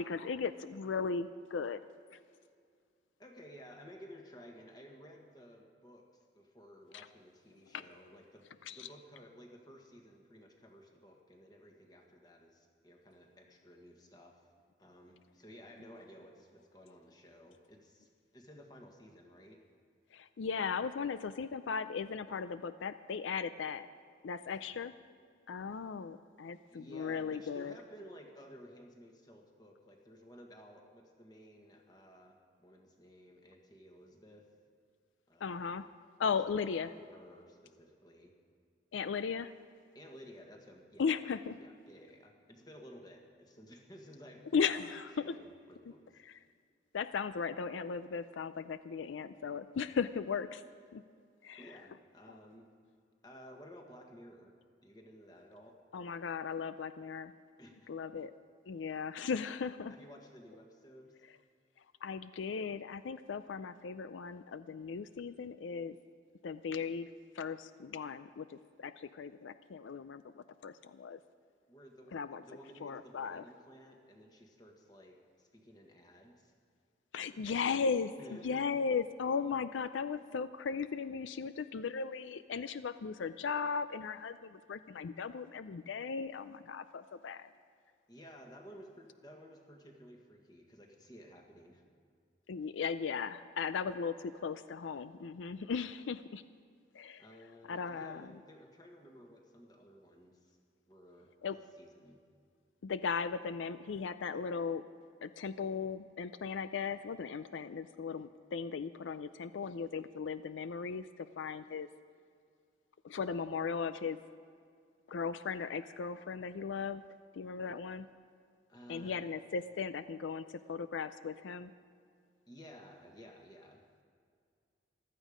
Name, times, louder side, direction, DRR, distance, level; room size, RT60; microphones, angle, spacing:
voice 1, 0.0-1.8 6.9-7.1 8.7-8.9 20.1-23.9 24.2-24.9 25.5-27.7 35.4-35.9 36.2-36.9 38.9-39.5 41.0-41.6 44.5-45.4 46.3-46.4 46.9-50.6 50.9-51.0 51.4-51.6 55.9-57.3 57.9-58.3 58.7-59.9 62.0-66.0 66.4-67.1 67.4-71.2 72.1-72.4 72.8-73.4 77.1-87.5 92.5-96.4 96.9-97.3 97.7-98.3 101.4-101.6 102.8-104.8 105.2-111.9 113.0-114.2 115.1-117.0 117.3-118.1 118.9-121.7, left 5 dB, 90° left, 13 dB, 0.4 m, -37 dB
voice 2, 3.2-14.5 14.8-18.1 18.3-19.6 24.4-24.7 26.7-34.4 35.3-35.6 36.2-36.5 36.9-38.3 39.9-44.4 44.7-44.8 45.1-46.0 51.5-52.6 53.2-54.5 54.8-55.8 57.6-57.9 59.9-61.1 71.7-76.5 77.4-77.6 78.2-78.6 88.1-91.8 97.2-100.6 100.9-102.2 118.7-119.2 122.5-123.8, equal, 20° left, 2 dB, 1.5 m, -55 dB
15.5 x 12.5 x 5.0 m, 2.2 s
head